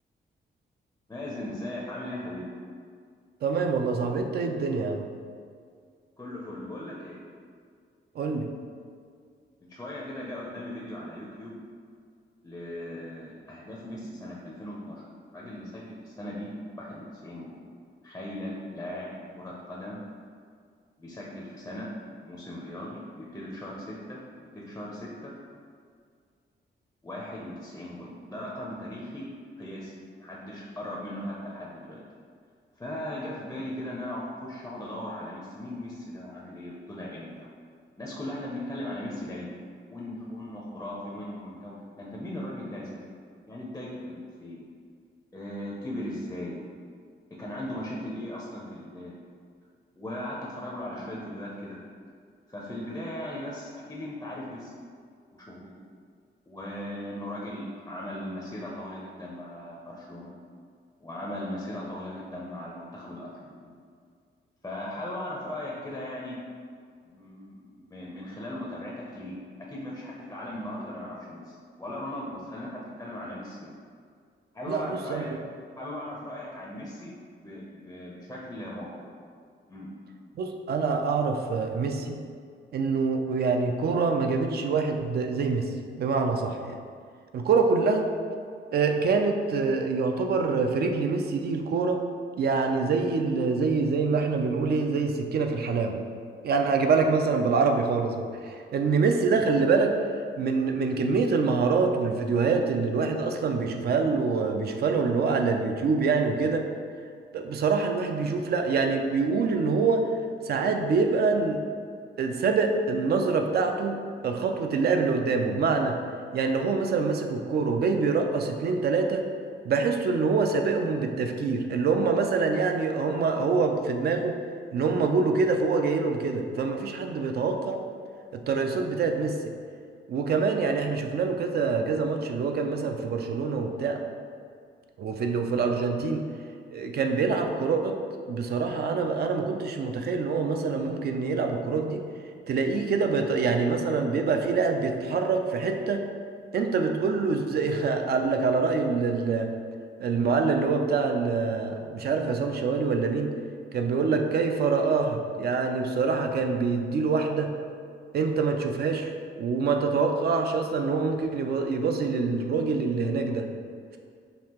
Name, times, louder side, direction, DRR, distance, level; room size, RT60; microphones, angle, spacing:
voice 1, 1.1-2.5 6.2-7.2 9.6-11.6 12.4-15.0 15.3-16.5 16.8-17.6 18.0-20.0 21.0-21.9 22.2-25.3 27.0-29.3 29.6-29.9 30.2-32.0 32.8-37.5 38.0-39.5 39.9-43.0 43.5-44.7 45.3-46.6 47.4-49.1 50.0-51.8 52.5-54.7 55.3-55.7 56.4-60.3 61.0-63.7 64.6-66.4 67.0-69.4 69.7-71.5 71.8-73.7 74.5-75.3 75.8-79.1 79.7-79.9, left 1 dB, 15° left, -4 dB, 0.5 m, -38 dB
voice 2, 3.4-5.1 8.2-8.5 74.7-75.3 80.4-82.2 82.7-85.7 86.0-86.8 87.3-88.1 88.7-92.0 92.4-95.9 96.4-99.9 100.4-106.6 107.3-110.1 110.4-111.6 112.2-114.0 114.2-116.0 116.3-119.2 119.6-124.3 124.7-127.8 128.3-129.4 130.1-134.0 135.0-136.2 136.7-138.0 138.3-142.0 142.5-146.0 146.5-149.5 150.0-153.3 153.7-157.5 158.1-159.1 159.4-163.5, right 4 dB, 55° right, 4 dB, 0.4 m, -25 dB
5.3 x 2.7 x 2.9 m, 2.1 s
wide cardioid pair, 145°, 20 cm